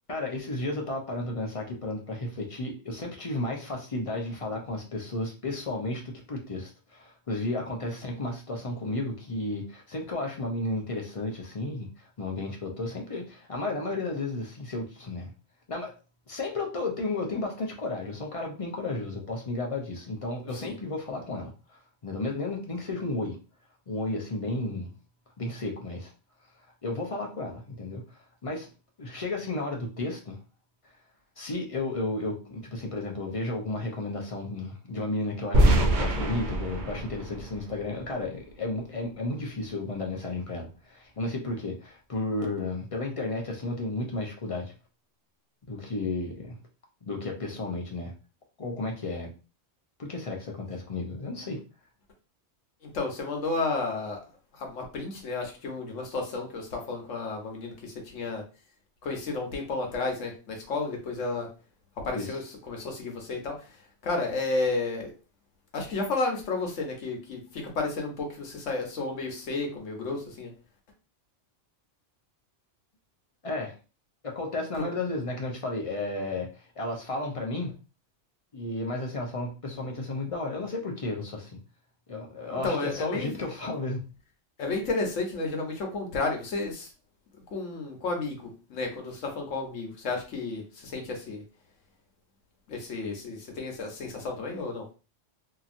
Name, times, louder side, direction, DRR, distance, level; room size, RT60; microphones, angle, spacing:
voice 1, 0.1-15.3 15.7-15.9 16.3-21.5 22.0-23.4 23.9-24.9 25.4-26.1 26.8-28.0 28.4-28.7 29.0-30.4 31.4-44.7 45.6-46.6 47.0-48.1 48.6-49.3 50.0-51.6 62.1-62.4 73.4-73.7 74.2-77.8 78.5-81.6 82.1-84.1, left 2 dB, 40° left, 1 dB, 0.5 m, -33 dB
sound 1, 35.5-38.5, right 1 dB, 55° right, 0.5 m, -25 dB
voice 2, 52.8-54.2 54.6-58.4 59.0-61.5 62.0-63.6 64.0-65.1 65.7-70.5 82.5-83.3 84.6-86.9 87.5-91.4 92.7-94.8, left 3 dB, 85° left, 2 dB, 1.2 m, -32 dB
2.8 x 2.7 x 2.5 m, 0.33 s
omnidirectional pair, 1.2 m